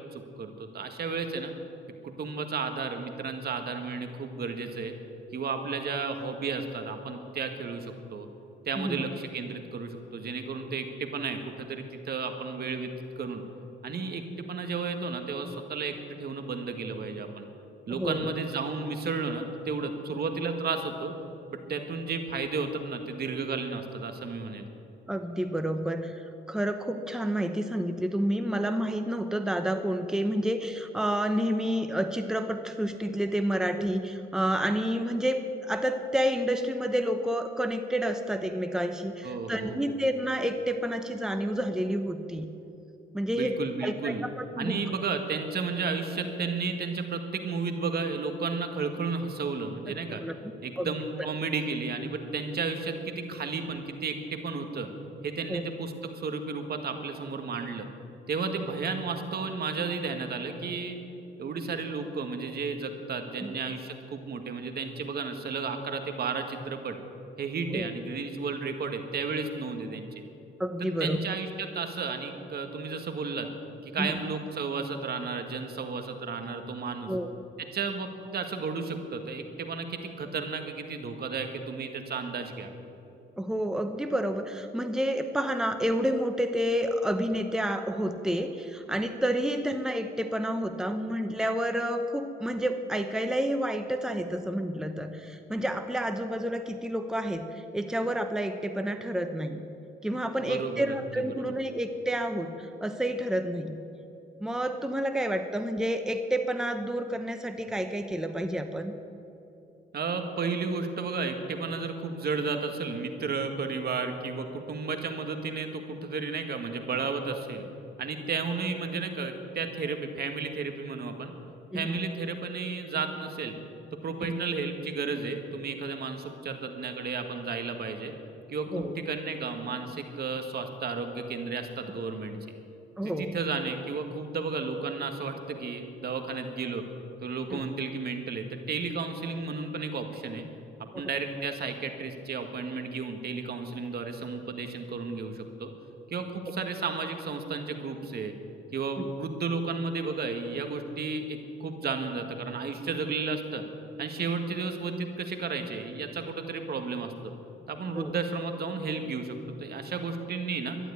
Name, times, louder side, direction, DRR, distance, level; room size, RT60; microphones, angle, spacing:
voice 1, 0.1-1.5 2.0-4.9 5.3-8.3 8.6-12.9 13.2-13.4 13.8-17.5 17.9-21.1 21.5-24.6 39.2-40.0 43.3-44.2 44.6-50.2 50.6-54.9 55.2-57.9 58.3-61.0 61.4-67.0 67.4-70.2 71.0-73.5 73.8-77.1 77.6-82.7 100.4-101.6 109.9-117.6 118.0-121.3 121.7-123.5 124.0-128.1 128.5-132.4 133.0-136.8 137.2-140.5 140.9-145.7 146.1-148.3 148.7-153.6 154.0-157.3 157.7-160.8, right 4 dB, 55° right, 6 dB, 1.8 m, -33 dB
voice 2, 17.9-18.3 25.1-42.5 43.1-44.8 50.1-50.9 55.5-55.6 63.4-63.5 67.7-67.9 70.6-71.2 74.0-74.2 77.1-77.3 83.4-99.6 100.0-103.8 104.4-108.9 121.7-122.0 124.2-124.3 128.7-128.9 133.0-133.4 137.5-137.6 149.0-149.1 158.0-158.1, equal, 5° right, 7 dB, 0.9 m, -29 dB
12.5 x 11.0 x 9.5 m, 2.8 s
cardioid pair, 90°, 20 cm